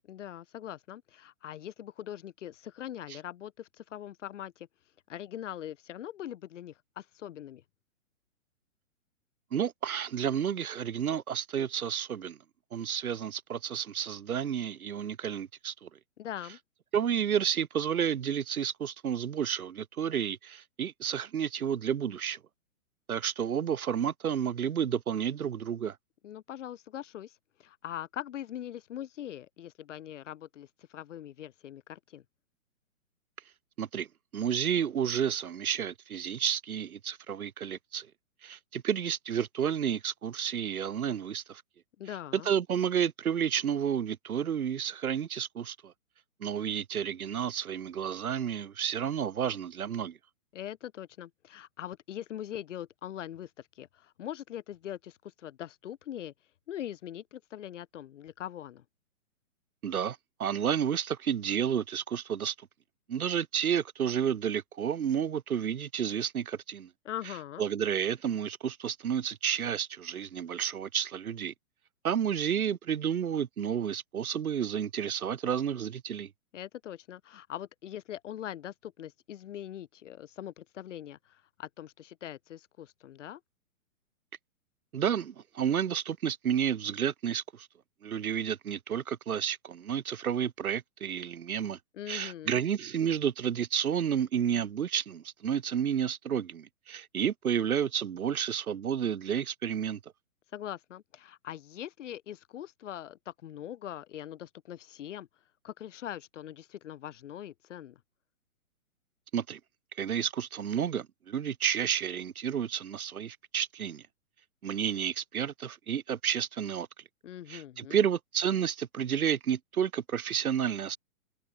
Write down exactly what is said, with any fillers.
Да, согласна. А если бы художники сохраняли работы в цифровом формате, оригиналы все равно были бы для них особенными? Ну, для многих оригинал остается особенным. Он связан с процессом создания и уникальной текстурой. Да. Цифровые версии позволяют делиться искусством с большей аудиторией и сохранять его для будущего. Так что оба формата могли бы дополнять друг друга. Ну, пожалуй, соглашусь. А как бы изменились музеи, если бы они работали с цифровыми версиями картин? Смотри, музеи уже совмещают физические и цифровые коллекции. Теперь есть виртуальные экскурсии и онлайн-выставки. Да. Это помогает привлечь новую аудиторию и сохранить искусство. Но увидеть оригинал своими глазами все равно важно для многих. Это точно. А вот если музеи делают онлайн-выставки, может ли это сделать искусство доступнее, ну и изменить представление о том, для кого оно? Да, онлайн-выставки делают искусство доступнее. Даже те, кто живет далеко, могут увидеть известные картины. Ага. Благодаря этому искусство становится частью жизни большого числа людей. А музеи придумывают новые способы заинтересовать разных зрителей. Это точно. А вот если онлайн-доступность изменить э, само представление о том, что считается искусством, да? Да, онлайн-доступность меняет взгляд на искусство. Люди видят не только классику, но и цифровые проекты или мемы. Угу. Границы между традиционным и необычным становятся менее строгими, и появляются больше свободы для экспериментов. Согласна. А если искусства так много, и оно доступно всем, как решают, что оно действительно важно и ценно? Смотри, когда искусства много, люди чаще ориентируются на свои впечатления, мнения экспертов и общественный отклик. Угу. Теперь вот ценность определяет не только профессиональная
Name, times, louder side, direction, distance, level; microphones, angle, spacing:
voice 1, 0.1-4.7 5.1-7.6 16.2-16.6 26.2-32.2 42.0-42.5 50.5-56.3 56.7-58.8 67.0-67.6 76.5-83.4 91.9-92.6 100.5-105.3 105.6-108.0 117.2-118.0, left 11 dB, 60° left, 0.9 m, -42 dB
voice 2, 9.5-12.4 12.7-15.9 16.9-22.4 23.1-26.0 33.8-34.1 34.3-38.1 38.4-41.6 42.3-45.9 46.4-50.2 59.8-62.7 63.1-66.9 67.6-71.5 72.0-76.3 84.9-87.7 88.0-91.8 92.1-100.0 109.3-109.6 110.0-114.0 114.6-116.9 117.5-121.0, right 8 dB, 90° right, 1.2 m, -31 dB
hypercardioid pair, 150°, 42 cm